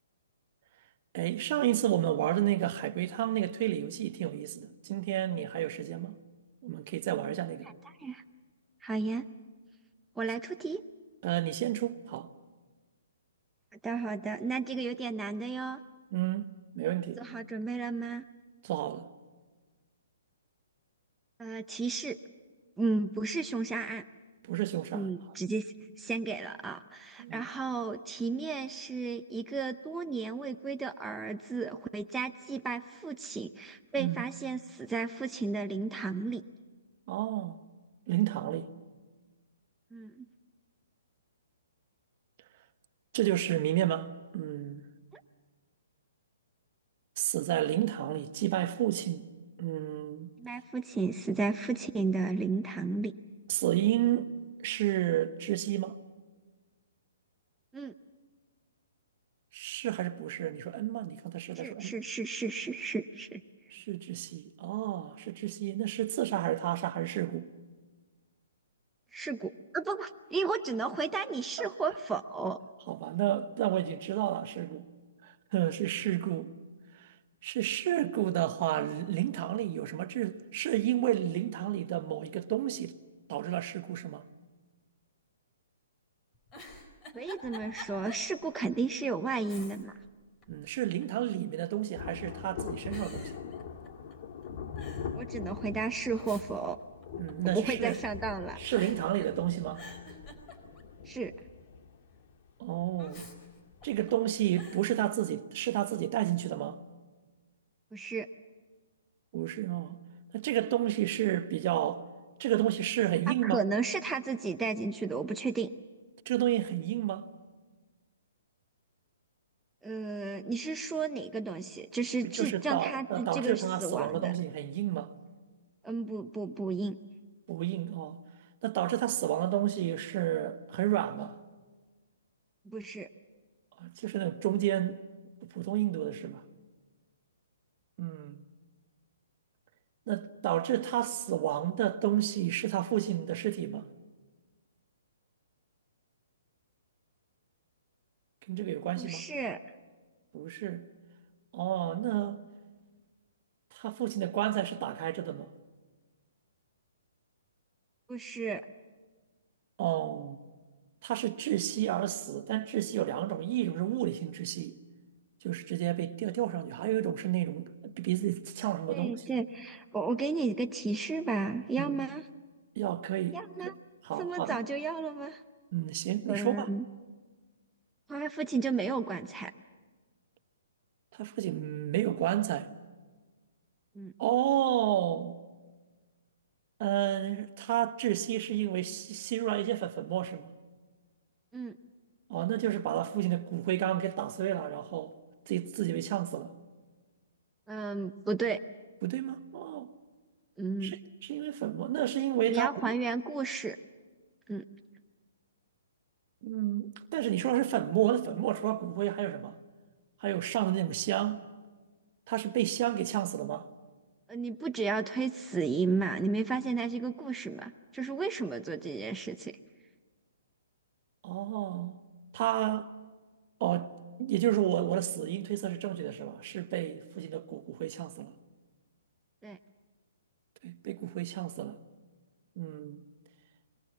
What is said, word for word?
哎，上一次我们玩的那个海龟汤那个推理游戏挺有意思的，今天你还有时间吗？我们可以再玩一下那个。啊，当然，好呀，我来出题。呃，你先出，好，好的，好的，那这个有点难的哟。嗯，没问题，做好准备了吗？做好了。呃，提示，嗯，不是凶杀案，不是凶杀案，嗯，直接先给了啊。然后题面是一个多年未归的儿子回家祭拜父亲，被发嗯，现死在父亲的灵堂里。哦，灵堂里，嗯，这就是谜面吗？嗯，死在灵堂里祭拜父亲，嗯，祭拜父亲死在父亲的灵堂里。死因是窒息吗？嗯。是还是不是？你说 N 吗？你刚才是在说 是 N，是是是是是是，是窒息，哦，是窒息，那是自杀还是他杀还是事故？事故。呃，不不，因为我只能回答你是或否。好吧，那那我已经知道了，事故，嗯，是事故，是事故的话，灵堂里有什么致？是因为灵堂里的某一个东西导致了事故是吗？可以这么说，事故肯定是有外因的嘛。嗯，是灵堂里面的东西，还是他自己身上的东西？我只能回答是或否，嗯，我那不会再上是当了。是灵堂里的东西吗？是。哦，这个东西不是他自己，是他自己带进去的吗？不是？不是哦，那这个东西是比较，这个东西是很硬吗？他可能是他自己带进去的，我不确定。这个东西很硬吗？呃，你是说哪个东西？就是致就是让他导呃导致他这个死死亡的东西亡的？很硬吗？嗯，不不不硬。不硬哦。那导致他死亡的东西是很软吗？不是。啊，就是那种中间普通硬度的是吧？嗯，那导致他死亡的东西是他父亲的尸体吗？跟这个有关不系吗？是。不是。哦，那他父亲的棺材是打开着的吗？不是。哦，他是窒息而死，但窒息有两种，一种是物理性窒息，就是直接被吊吊上去，还有一种是那种鼻子里呛什么东西。对对，我我给你一个提示吧，要吗？嗯，要可以要吗？可这好好的，么早就要了吗？嗯，行，你说吧。嗯，他父亲就没有棺材。他父亲没有棺材。嗯，哦，嗯，他窒息是因为吸吸入了一些粉粉末是吗？嗯，哦，那就是把他父亲的骨灰缸给打碎了，然后自己自己被呛死了，嗯，不对。不对吗？哦，是嗯，是因为粉末，那是因为你他骨，要还原故事。嗯，嗯，但是你说的是粉末，那粉末除了骨灰还有什么？还有上的那种香，他是被香给呛死了吗？呃你不只要推死因嘛，你没发现它是一个故事嘛？就是为什么做这件事情？哦，他，哦，也就是说我我的死因推测是正确的是吧？是被父亲的骨骨灰呛死了，对。对，被骨灰呛死了。嗯，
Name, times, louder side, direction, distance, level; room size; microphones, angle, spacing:
voice 1, 1.1-6.2 6.6-7.7 11.2-12.3 16.1-17.2 18.6-19.1 24.5-25.1 27.2-27.5 34.0-34.2 37.1-37.6 38.1-38.7 43.1-44.8 47.2-49.3 49.6-50.3 53.5-54.3 54.6-55.9 59.5-61.9 63.7-67.5 71.6-71.7 72.9-74.9 75.2-76.5 76.9-77.1 77.4-82.9 83.3-84.2 90.5-93.4 97.2-98.0 98.6-99.8 102.6-103.3 103.8-106.8 109.3-110.0 110.3-112.0 112.4-113.6 116.3-117.2 122.2-125.1 127.5-128.2 128.6-131.3 133.8-135.0 135.4-136.4 138.0-138.4 140.1-143.9 148.5-149.3 150.3-150.9 151.5-152.4 153.7-155.5 159.8-160.4 161.0-164.8 165.4-169.2 171.8-172.0 172.8-173.7 174.0-174.6 175.7-176.7 181.1-182.7 184.2-185.4 186.8-190.5 192.3-195.1 195.5-196.5 199.0-199.9 200.8-202.9 206.4-209.6 210.2-211.4 212.3-213.7 221.2-222.0 222.3-222.9 223.6-223.9 224.2-228.3 230.6-231.8 232.6-233.0, right 13 dB, 45° right, 1.0 m, -31 dB
voice 2, 8.8-9.3 10.2-10.8 13.8-15.8 17.2-18.2 21.4-22.2 22.8-24.0 24.9-36.4 39.9-40.3 45.1-45.2 50.4-53.1 57.7-57.9 61.5-63.4 69.1-72.6 87.1-89.9 95.1-96.8 97.4-98.6 101.1-101.3 107.9-108.3 113.3-115.7 119.8-124.3 125.8-127.0 132.7-133.1 149.0-149.6 158.1-158.6 168.9-172.2 173.3-173.7 174.2-175.4 176.3-176.9 178.1-179.5 184.0-184.1 191.5-191.8 197.7-198.6 200.6-200.9 202.5-203.8 204.5-204.6 214.3-219.6 229.4-229.6, right 4 dB, 10° right, 0.7 m, -33 dB
Giggle, 86.3-88.3 88.7-88.8 89.4-90.1 90.4-91.2 92.0-92.4 92.9-94.1 94.4-94.5 94.8-95.1 95.9-97.5 97.8-98.1 98.7-99.2 99.6-100.9 103.0-104.1 104.6-104.9, left 2 dB, 20° left, 4.0 m, -48 dB
Thunder, 92.0-104.0 104.2-104.3, left 6 dB, 50° left, 1.8 m, -43 dB
25.5 x 22.0 x 7.4 m
hypercardioid pair, 140°, 0 cm